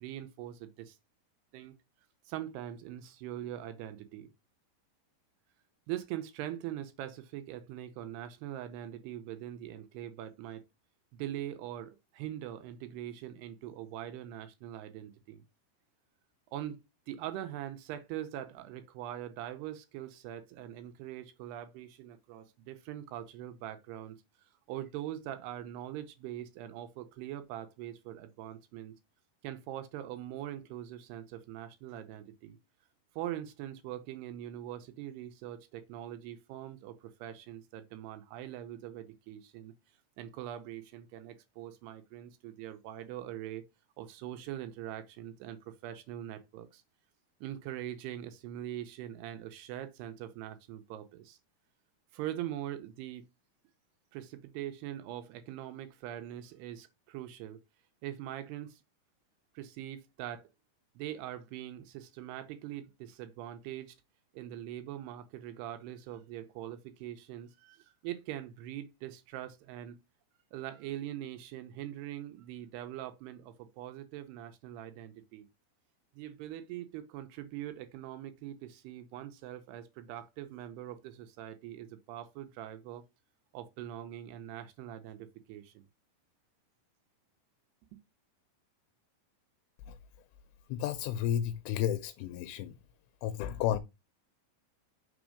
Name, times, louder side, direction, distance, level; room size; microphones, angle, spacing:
voice 1, 0.0-0.9 1.5-1.7 2.3-4.3 5.9-10.6 11.2-11.9 12.2-15.4 16.5-16.8 17.1-24.2 24.7-28.9 29.4-32.6 33.2-36.9 37.2-39.7 40.2-43.6 44.0-45.6 45.8-46.7 47.4-51.4 52.1-53.2 54.1-57.6 58.0-58.7 59.6-60.4 61.0-63.9 64.4-67.8 68.0-70.0 70.5-75.4 76.2-83.0 83.5-85.6 87.9-88.0, right 12 dB, 80° right, 2.7 m, -42 dB
voice 2, 90.7-92.7 93.2-93.8, left 11 dB, 90° left, 2.8 m, -32 dB
6.3 x 3.5 x 4.9 m
omnidirectional pair, 4.9 m